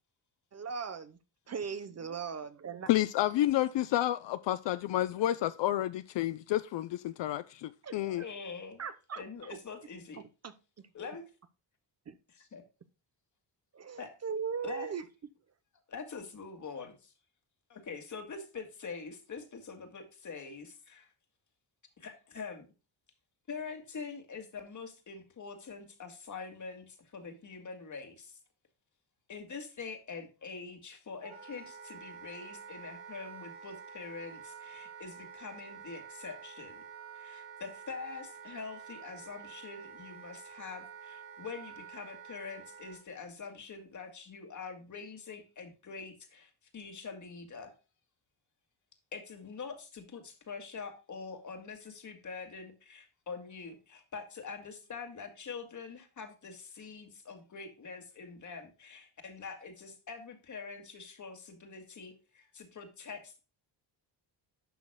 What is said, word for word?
Lord, praise the Lord. And Please, have you noticed how uh, Pastor Ajuma's voice has already changed just from this interaction? Mm. Mm, it's not easy. Let me, let, let, let us move on. Okay, so this bit says, this bit of the book says, parenting is the most important assignment for the human race. In this day and age, for a kid to be raised in a home with both parents is becoming the exception. The first healthy assumption you must have when you become a parent is the assumption that you are raising a great future leader. It is not to put pressure or unnecessary burden on you, but to understand that children have the seeds of greatness in them, and that it is every parent's responsibility to protect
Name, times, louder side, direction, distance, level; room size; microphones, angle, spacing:
voice 1, 0.5-1.2 1.5-2.9 7.8-8.2 8.8-9.2 10.4-10.5 12.1-12.2 13.7-15.0, right 6 dB, 35° right, 0.8 m, -38 dB
voice 2, 2.9-8.2, left 14 dB, 70° left, 0.6 m, -30 dB
voice 3, 8.2-8.9 9.2-10.2 10.9-11.2 12.3-12.6 14.0-14.1 14.6-14.9 15.9-17.1 17.7-21.1 22.0-22.7 23.5-28.4 29.3-36.8 37.1-47.7 49.1-63.4, left 5 dB, 40° left, 2.0 m, -44 dB
Wind instrument woodwind instrument, 31.2-43.0, right 7 dB, 80° right, 2.8 m, -49 dB
11.0 x 6.3 x 2.2 m
cardioid pair, 145°, 45 cm